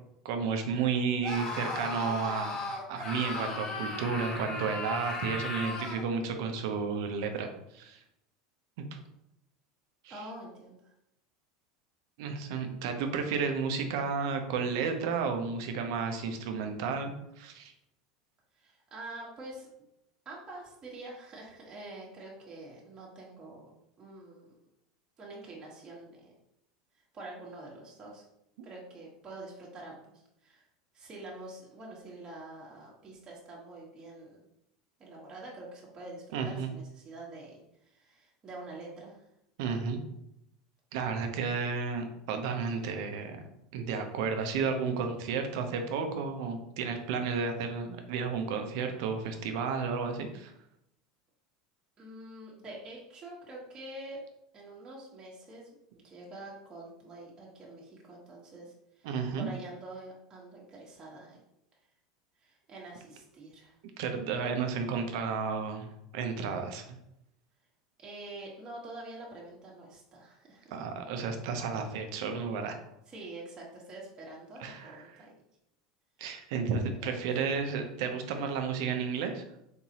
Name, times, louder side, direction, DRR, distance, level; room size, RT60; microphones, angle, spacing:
voice 1, 0.2-2.6 2.9-8.0 10.0-10.2 12.2-17.1 17.4-17.7 36.3-36.7 39.6-40.0 40.9-43.4 43.7-50.5 59.0-59.5 64.0-66.8 70.7-72.8 74.6-75.2 76.2-79.4, right 5 dB, 70° right, 5 dB, 0.7 m, -32 dB
Screaming, 1.2-6.1, left 2 dB, 35° left, 1.1 m, -36 dB
voice 2, 10.1-10.9 18.6-19.7 20.2-23.7 24.0-24.6 25.2-26.3 27.1-28.2 28.6-30.6 30.9-34.4 35.0-39.2 52.0-54.2 54.5-55.7 56.0-59.1 59.4-61.4 62.4-63.8 68.0-70.7 73.1-75.3 76.9-77.2, right 2 dB, 30° right, -4 dB, 1.3 m, -46 dB
3.9 x 3.6 x 2.9 m, 0.80 s
hypercardioid pair, 95°, 2 cm